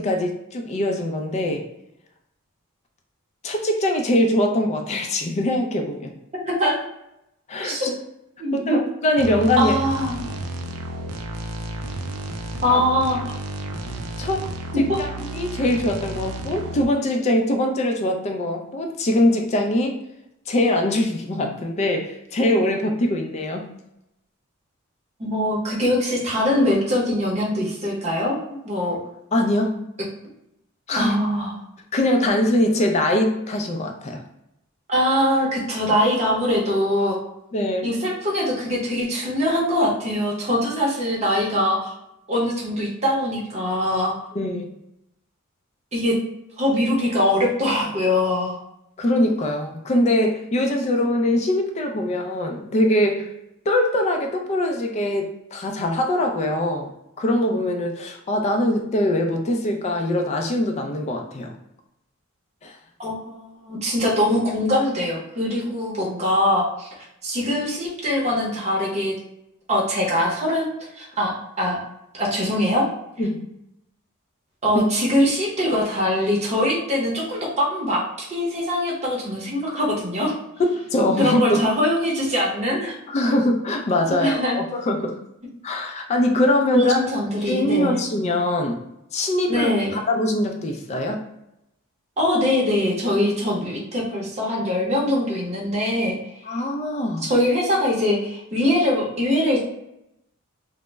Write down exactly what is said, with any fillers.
까지 쭉 이어진 건데 첫 직장이 제일 좋았던 것 같아요. 지금 생각해보면. 보통 국간이 명간이에요. 아, 아, 첫 직장이 제일 좋았던 것 같고 두 번째 직장이 두 번째로 좋았던 것 같고 지금 직장이 제일 안 좋은 것 같은데 제일 오래 버티고 있네요. 뭐, 그게 혹시 다른 내적인 영향도 있을까요? 뭐, 아니요. 아, 그냥 단순히 제 나이 탓인 것 같아요. 아, 그쵸. 나이가 아무래도, 이 네. 슬프게도 그게 되게 중요한 것 같아요. 저도 사실 나이가 어느 정도 있다 보니까 네. 이게 더 미루기가 어렵더라고요. 그러니까요. 근데 요즘 들어오는 신입들 보면 되게 똘똘하게 똑부러지게 다 잘 하더라고요. 그런 거 보면은 아, 나는 그때 왜 못했을까 이런 아쉬움도 남는 것 같아요. 어, 진짜 너무 공감돼요. 그리고 뭔가 지금 신입들과는 다르게, 어, 제가 서른, 아, 아, 아, 죄송해요. 음. 어, 네. 지금 신입들과 달리 저희 때는 조금 더 꽉 막힌 세상이었다고 저는 생각하거든요. 그쵸. 그런 걸 잘 허용해주지 않는 맞아요. 아니, 그러면 그런 점들이, 네. 쌤이시면 신입을 네. 받아보신 적도 있어요? 어, 네네. 저희 저 밑에 벌써 한 열 명 정도 있는데, 아, 저희 회사가 이제 위해를, 위해를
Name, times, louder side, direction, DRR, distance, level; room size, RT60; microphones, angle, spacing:
voice 1, 0.0-1.7 3.4-6.1 7.5-7.9 8.5-9.8 10.3-10.4 12.7-12.8 14.2-14.5 14.8-20.0 20.5-23.7 29.3-29.8 30.9-31.2 31.9-34.2 37.5-38.0 44.4-44.7 49.0-53.3 53.7-56.9 57.2-61.5 62.6-62.7 73.2-73.5 74.7-74.8 80.6-81.6 83.1-85.2 85.6-86.9 87.5-88.8 89.1-91.2 96.5-97.3, left 1 dB, 30° left, 4 dB, 0.3 m, -22 dB
voice 2, 6.3-6.7 7.6-7.9 8.4-8.8 9.6-10.2 12.6-13.2 14.7-15.0 25.2-29.0 31.0-31.6 34.9-37.2 37.8-41.9 42.3-44.1 45.9-46.1 46.6-48.5 63.0-66.9 67.2-69.1 69.7-71.8 72.1-72.9 74.6-80.3 81.2-83.0 84.2-84.6 86.7-88.0 89.5-89.9 92.2-96.2 97.2-99.6, left 1 dB, 30° right, -4 dB, 0.7 m, -22 dB
sound 1, 9.2-16.9, right 1 dB, 70° right, 0.4 m, -32 dB
2.0 x 2.0 x 3.3 m, 0.83 s
head